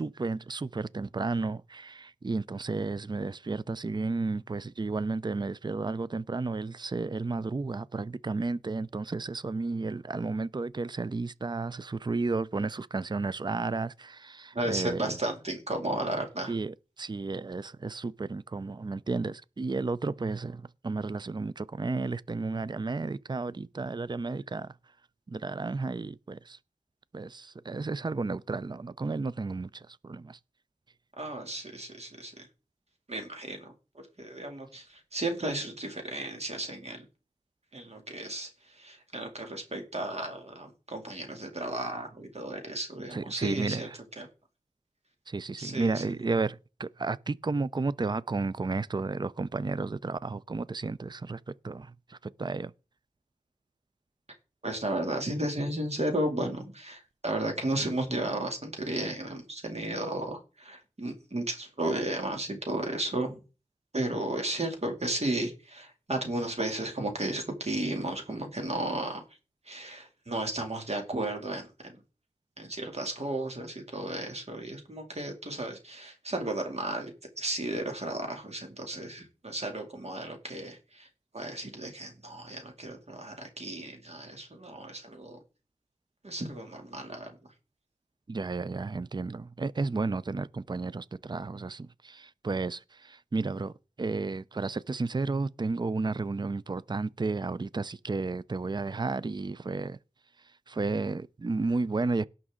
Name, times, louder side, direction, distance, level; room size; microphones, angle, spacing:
voice 1, 0.0-15.2 16.5-24.7 25.3-26.6 27.1-30.4 43.1-44.0 45.3-52.7 58.3-58.4 88.3-93.7 94.0-100.0 100.7-102.3, right 3 dB, 35° right, 0.4 m, -32 dB
voice 2, 14.5-16.5 31.2-32.3 33.1-33.7 34.2-37.1 37.7-43.9 44.2-44.3 45.6-46.0 54.6-63.4 63.9-69.2 69.7-72.0 72.6-77.1 77.4-81.1 81.3-85.4 86.2-87.4, right 1 dB, 55° right, 2.6 m, -34 dB
18.0 x 6.0 x 3.7 m
wide cardioid pair, 45°, 13 cm